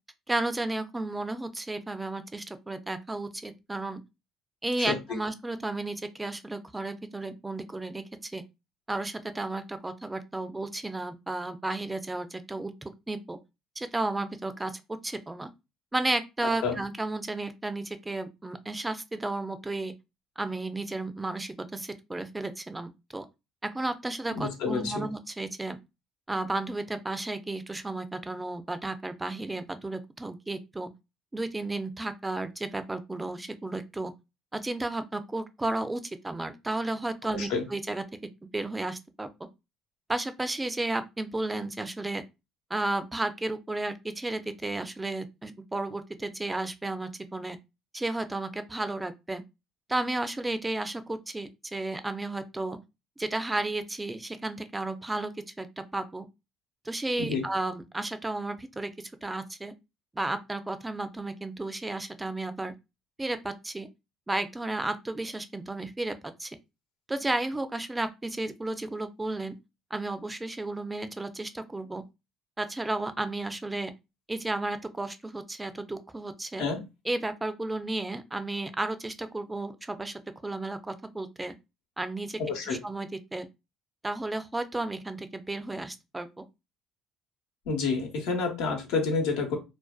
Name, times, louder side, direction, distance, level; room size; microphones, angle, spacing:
voice 1, 0.3-4.0 4.6-8.4 8.9-13.4 13.8-15.5 15.9-19.9 20.4-23.3 23.6-25.8 26.3-30.9 31.3-34.1 34.5-38.0 38.5-39.3 40.1-42.2 42.7-47.6 47.9-49.4 49.9-52.8 53.2-55.3 55.6-56.3 56.9-59.7 60.1-62.7 63.2-63.9 64.3-66.1 66.4-66.5 67.1-69.6 69.9-72.0 72.6-73.9 74.3-76.6 77.1-81.5 82.0-82.4 82.7-83.5 84.0-86.4, right 2 dB, 15° right, 0.4 m, -33 dB
voice 2, 24.3-25.1 37.3-37.6 57.2-57.4 76.6-76.8 82.4-82.8 87.7-89.6, left 4 dB, 85° left, 0.8 m, -29 dB
2.4 x 2.2 x 2.3 m
supercardioid pair, 80°, 0 cm